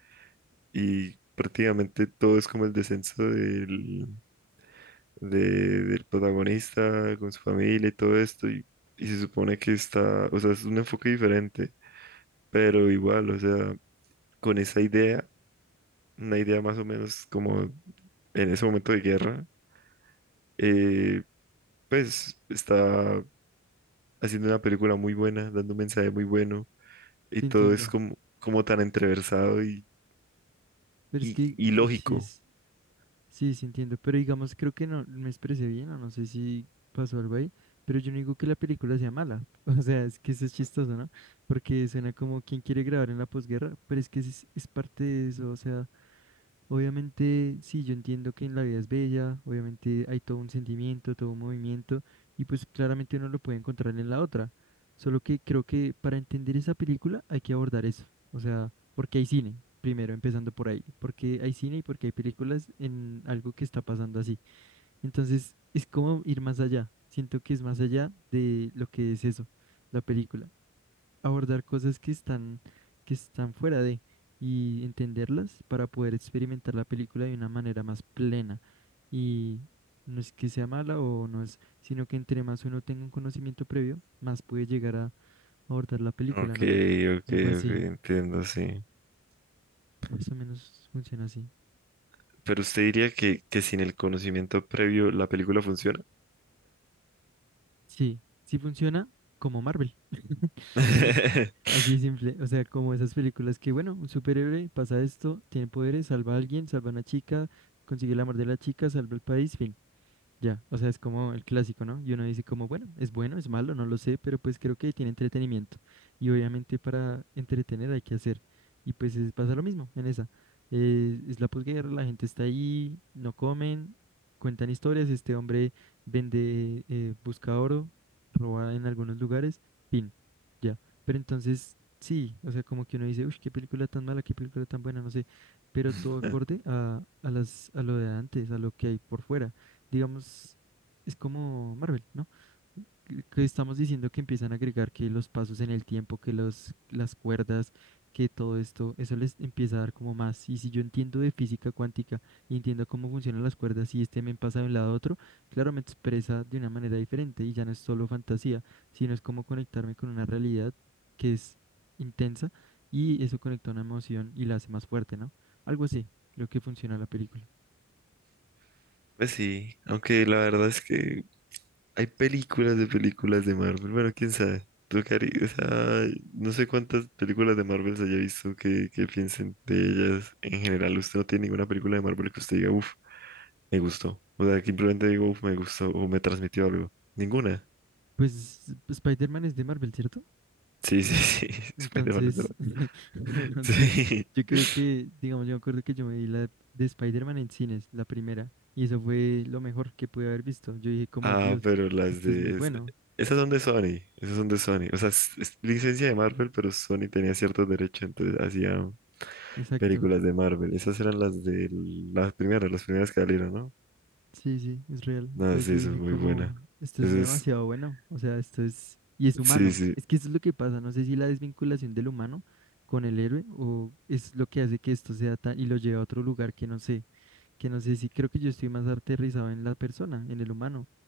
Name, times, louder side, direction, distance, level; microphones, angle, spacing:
voice 1, 0.7-1.1 1.4-4.2 4.7-4.9 5.2-8.6 9.0-12.2 12.5-13.8 14.4-15.3 16.2-17.8 18.3-19.5 20.6-21.2 21.9-23.3 24.2-26.6 26.9-27.0 27.3-28.1 28.4-29.8 31.2-32.2 86.3-88.8 92.5-96.0 100.8-101.9 135.9-136.3 169.2-171.2 172.0-174.6 174.9-183.5 183.7-186.9 187.2-187.6 190.8-192.5 192.8-192.9 193.3-194.2 194.5-194.8 201.2-202.6 203.2-208.9 209.2-213.7 215.4-216.5 217.0-217.4 219.5-219.9, right 3 dB, 50° right, 1.4 m, -26 dB
voice 2, 27.4-27.9 31.1-32.2 33.3-36.7 36.9-37.5 37.9-45.9 46.7-52.0 52.4-54.5 55.0-58.1 58.3-58.7 59.0-64.8 65.0-65.5 65.7-66.9 67.1-69.5 69.9-70.5 71.2-72.6 73.1-74.0 74.4-78.6 79.1-79.7 80.1-81.6 81.8-85.1 85.7-86.7 87.3-87.8 90.0-91.5 97.9-98.2 98.5-99.1 99.4-101.1 101.7-109.7 110.4-118.4 118.9-120.3 120.7-123.9 124.4-127.9 128.3-129.6 129.9-130.1 130.6-130.8 131.1-131.7 132.0-140.5 141.1-142.5 142.8-160.7 161.2-161.5 162.0-162.5 162.9-165.3 165.7-166.1 166.4-167.4 188.2-190.2 191.0-191.2 191.5-193.9 194.4-196.5 196.7-198.5 198.8-201.6 202.3-202.9 209.6-210.1 214.3-218.9 219.2-219.7 220.1-222.4 222.9-227.0 227.3-230.9, right 3 dB, 85° right, 0.9 m, -30 dB
head